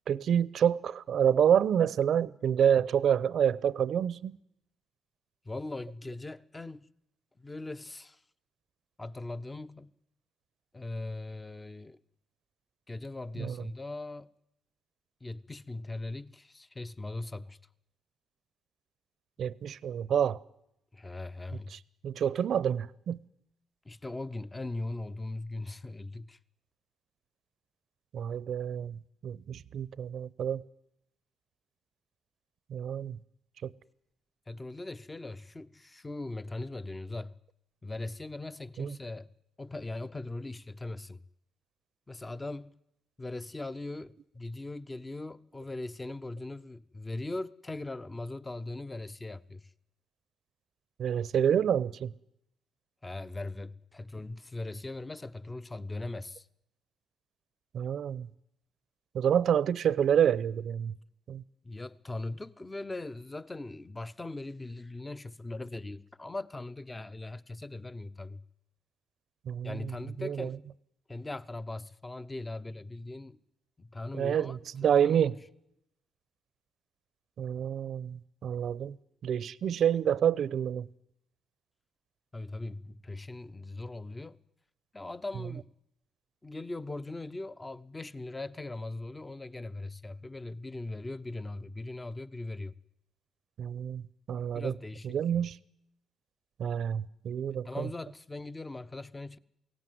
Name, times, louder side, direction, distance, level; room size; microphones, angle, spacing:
voice 1, 0.1-4.4 13.4-13.6 19.4-20.4 22.0-23.2 28.1-29.0 29.2-30.6 32.7-33.2 33.6-33.7 38.8-38.9 51.0-52.1 57.7-58.3 59.1-60.9 61.3-61.4 69.5-70.5 74.2-75.3 77.4-78.9 79.2-80.9 93.6-94.0 94.3-94.7 95.0-95.6 96.6-97.9, right 9 dB, 65° right, 0.8 m, -28 dB
voice 2, 5.4-6.9 7.4-8.2 9.0-9.9 10.7-12.0 12.9-14.3 15.2-17.6 20.9-21.8 23.8-26.4 34.5-37.3 37.8-39.3 39.6-41.2 42.1-42.8 43.2-49.7 53.0-56.5 61.6-68.4 69.6-70.6 71.1-73.4 73.8-74.6 75.0-75.4 82.3-84.4 84.9-85.7 86.4-92.7 94.5-95.4 97.6-99.4, left 2 dB, 20° left, 0.8 m, -40 dB
22.5 x 17.0 x 9.4 m
cardioid pair, 90°, 0 cm